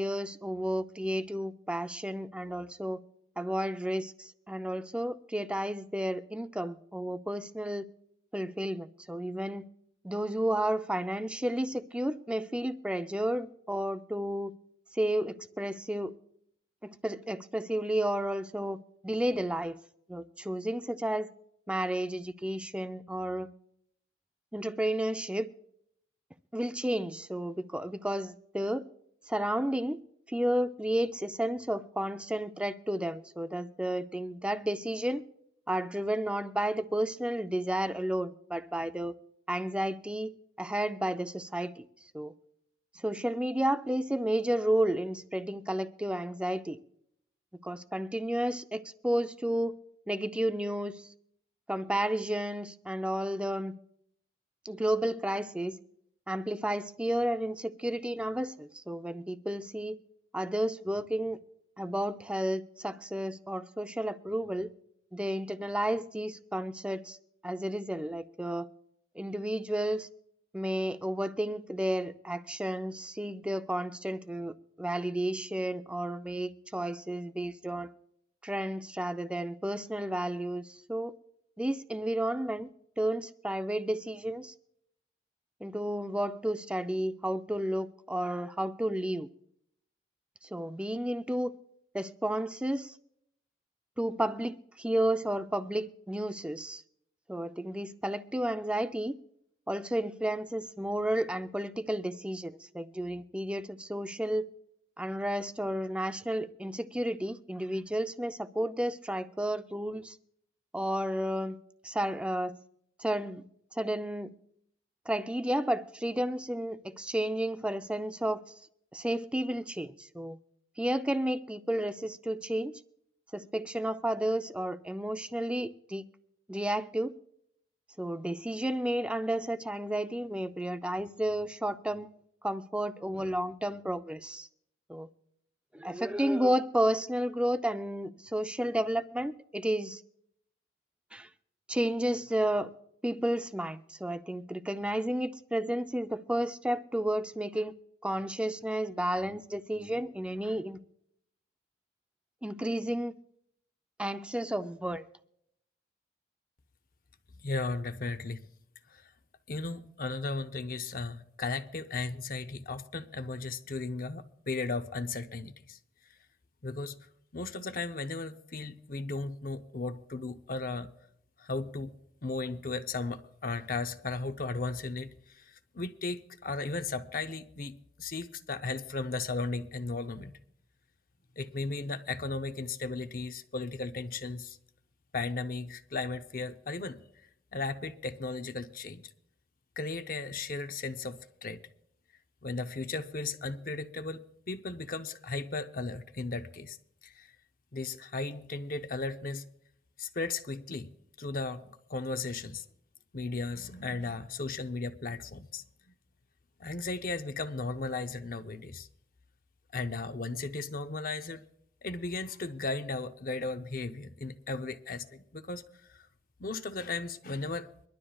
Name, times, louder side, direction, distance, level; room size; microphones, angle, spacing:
voice 1, 0.0-3.0 3.4-7.9 8.3-9.7 10.0-14.5 14.9-16.1 16.8-19.8 20.1-21.3 21.7-23.5 24.5-25.5 26.5-28.9 29.3-30.0 30.3-35.2 35.7-39.1 39.5-40.3 40.6-41.9 42.1-42.3 42.9-46.8 47.6-49.8 50.1-51.1 51.7-53.7 54.6-55.8 56.3-60.0 60.3-61.4 61.8-64.7 65.1-67.2 67.4-68.7 69.2-70.1 70.5-77.9 78.4-81.2 81.6-82.7 83.0-84.5 85.6-89.3 90.4-91.5 91.9-93.0 94.0-96.8 97.3-99.2 99.7-104.5 105.0-110.2 110.7-111.6 111.8-112.5 113.0-113.4 113.7-114.3 115.1-118.4 118.9-120.4 120.8-122.7 123.3-126.0 126.5-127.1 128.0-132.1 132.4-134.5 134.9-135.1 135.7-140.0 141.1-141.3 141.7-142.7 143.0-147.8 148.0-150.8 152.4-153.1 154.0-155.1, right 1 dB, 5° right, 0.5 m, -32 dB
voice 2, 157.4-158.5 158.9-159.1 159.5-165.8 166.6-167.0 167.3-170.9 171.4-171.9 172.2-180.4 181.4-184.6 185.1-187.0 187.5-189.1 189.8-191.6 192.4-194.2 194.5-196.8 197.0-197.3 197.7-199.4 200.0-200.9 201.2-202.6 203.1-205.6 206.6-208.9 209.7-211.4 211.8-215.6 215.9-216.1 216.4-217.7, left 3 dB, 50° left, 0.7 m, -36 dB
24.0 x 12.0 x 2.3 m
head